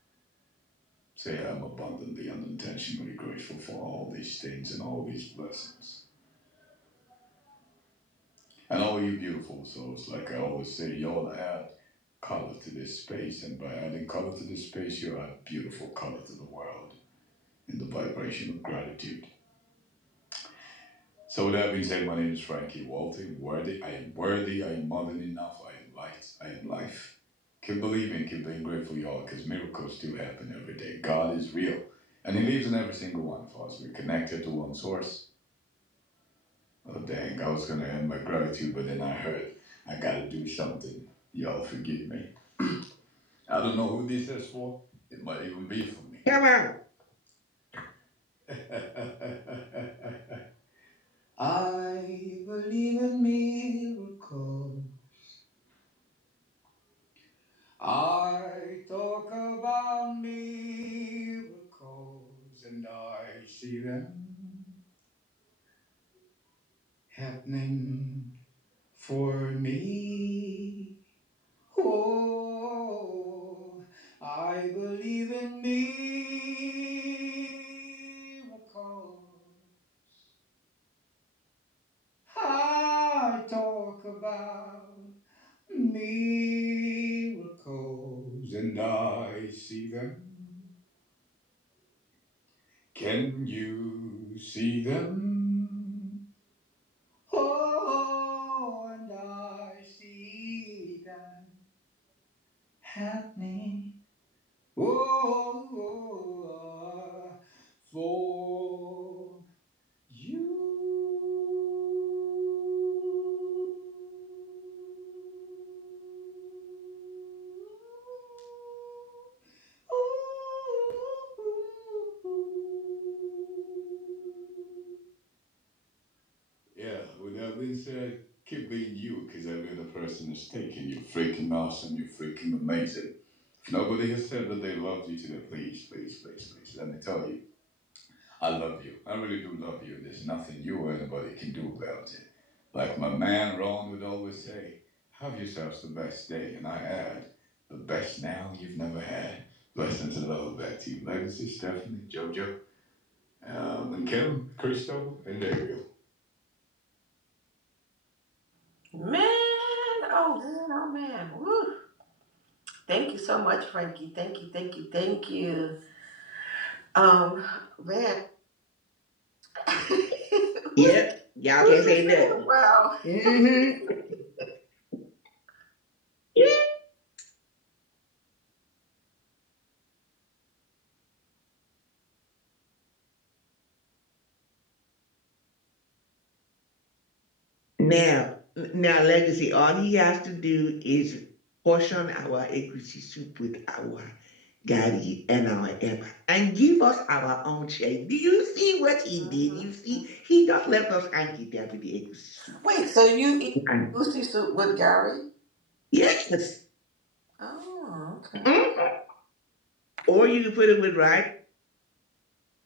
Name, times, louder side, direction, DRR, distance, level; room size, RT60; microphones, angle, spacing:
voice 1, 1.2-6.0 8.7-11.7 12.2-16.9 17.7-19.2 20.3-27.1 27.6-31.8 32.2-35.2 36.8-41.0 41.3-42.3 42.6-42.9 43.5-44.7 45.1-46.2 47.7-47.8 48.5-50.4 51.4-54.9 55.2-55.3 57.8-64.8 67.1-68.3 69.0-70.9 71.7-79.5 82.3-85.1 85.3-90.7 92.9-96.2 97.3-101.5 102.8-103.9 104.8-107.6 107.9-109.4 110.1-119.3 119.6-125.0 126.8-128.2 128.5-133.1 133.6-137.4 138.2-142.2 142.7-144.7 145.1-147.2 147.7-149.4 149.7-152.5 153.4-155.8, equal, 10° left, -4 dB, 4.4 m, -33 dB
voice 2, 46.3-46.7 170.8-171.0 171.4-172.4 173.0-173.7 176.4-176.7 187.8-188.3 188.6-191.2 191.6-194.1 194.6-202.6 203.7-203.9 205.9-206.5 208.4-208.9 210.1-211.2, left 1 dB, 80° left, 3 dB, 2.6 m, -23 dB
voice 3, 158.9-161.8 162.9-165.7 166.0-168.1 169.5-170.4 170.8-170.9 171.6-173.4 174.4-174.5 199.5-199.6 199.9-200.0 202.4-203.5 203.9-205.2 207.4-208.5, right 3 dB, 45° right, -2 dB, 3.3 m, -25 dB
12.5 x 10.0 x 3.5 m, 0.36 s
head